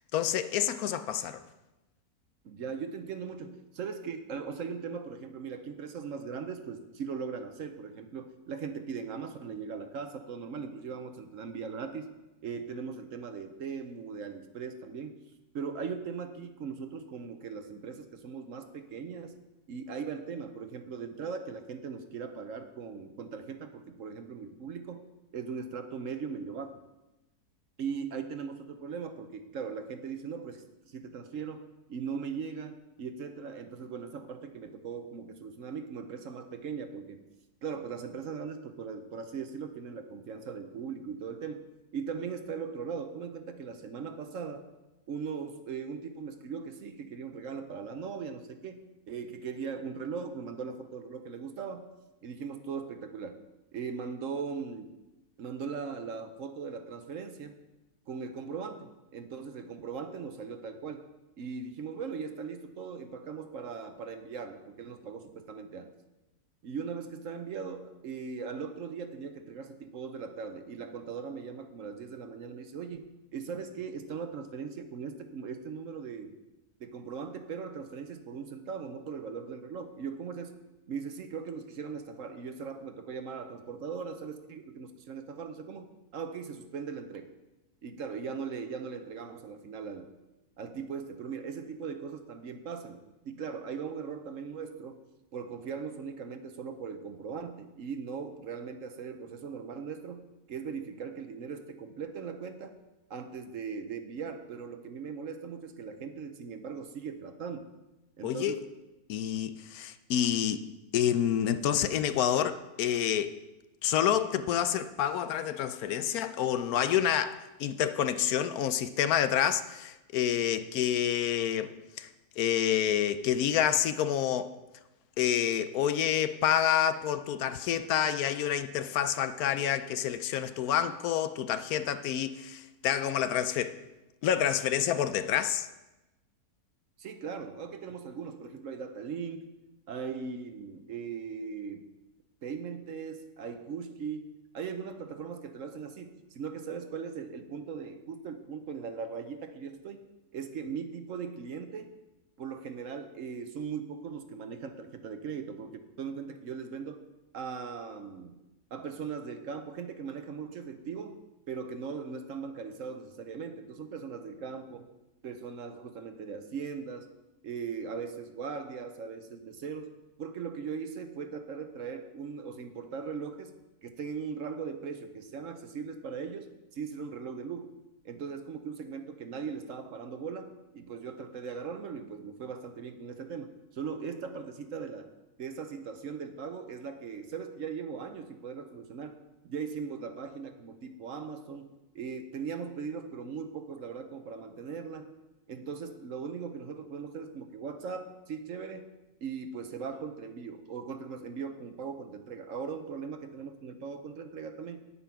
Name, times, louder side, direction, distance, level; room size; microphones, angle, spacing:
voice 1, 0.1-1.4 108.2-108.6 109.1-110.6 110.9-113.3 113.8-121.7 122.0-122.1 122.4-124.5 125.2-133.8 134.2-135.7, left 10 dB, 75° left, 1.1 m, -28 dB
voice 2, 2.4-12.1 12.4-15.2 15.5-19.4 19.7-25.1 25.3-26.8 27.8-31.6 31.9-37.2 37.6-41.7 41.9-44.7 45.1-51.9 52.2-53.4 53.7-54.9 55.4-57.6 58.1-61.1 61.4-65.9 66.6-76.4 76.8-80.6 80.9-87.3 87.8-90.1 90.6-95.0 95.3-102.8 103.1-107.7 108.2-108.6 137.0-139.5 139.9-141.9 142.4-150.0 150.3-151.9 152.4-157.0 157.3-158.4 158.7-161.2 161.5-164.9 165.2-167.1 167.4-173.5 173.8-177.8 178.0-185.1 185.4-189.2 189.4-195.1 195.5-198.9 199.2-204.9, right 6 dB, 60° right, 1.1 m, -39 dB
9.6 x 8.3 x 5.7 m
omnidirectional pair, 1.6 m